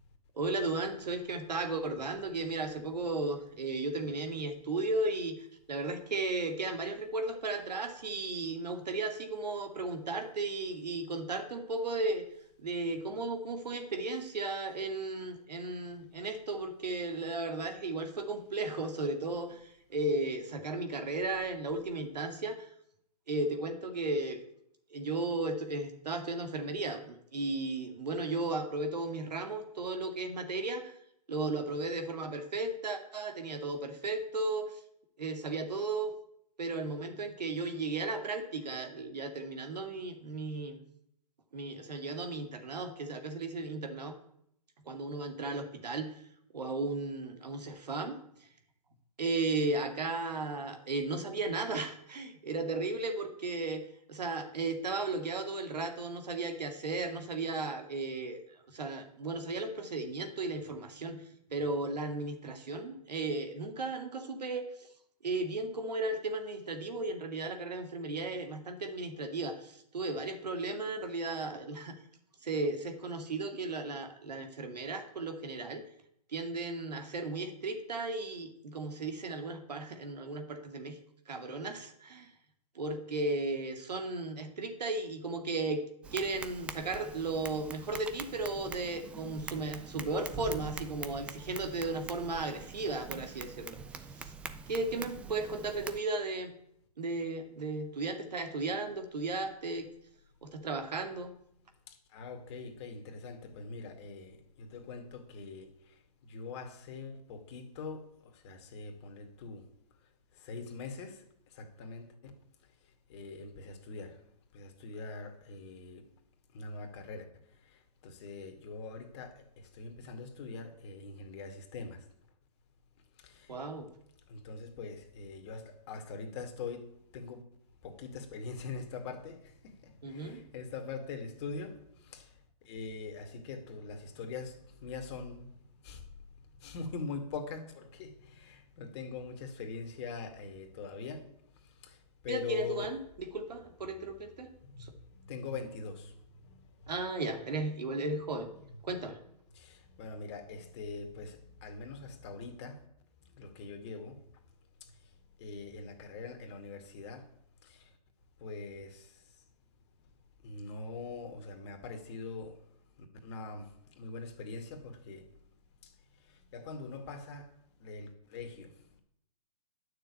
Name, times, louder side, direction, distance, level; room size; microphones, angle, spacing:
voice 1, 0.4-12.3 12.6-22.7 23.3-24.4 24.9-31.0 31.3-34.7 35.2-36.1 36.6-40.8 41.5-44.1 44.9-46.1 46.5-48.2 49.2-58.4 58.7-61.2 61.5-64.7 65.2-72.0 72.4-75.8 76.3-81.0 81.3-82.3 82.7-85.8 86.1-93.8 94.2-94.3 94.7-96.5 97.0-99.9 100.4-101.3 123.5-123.9 130.0-130.4 142.3-144.5 144.8-144.9 146.9-148.5 148.8-149.2, right 2 dB, 85° right, 2.3 m, -35 dB
Tap, 86.0-96.0, right 5 dB, 5° right, 0.3 m, -44 dB
voice 2, 101.9-109.7 110.0-112.3 112.6-114.2 114.5-116.1 116.5-122.1 123.2-123.6 124.3-127.4 127.8-136.3 136.6-142.9 144.5-146.9 148.0-148.2 148.5-148.6 149.5-152.9 153.2-154.4 154.8-157.3 157.6-158.0 158.4-159.5 160.4-162.6 162.9-169.0, left 4 dB, 45° left, 2.2 m, -43 dB
9.8 x 6.7 x 8.6 m
hypercardioid pair, 140°, 21 cm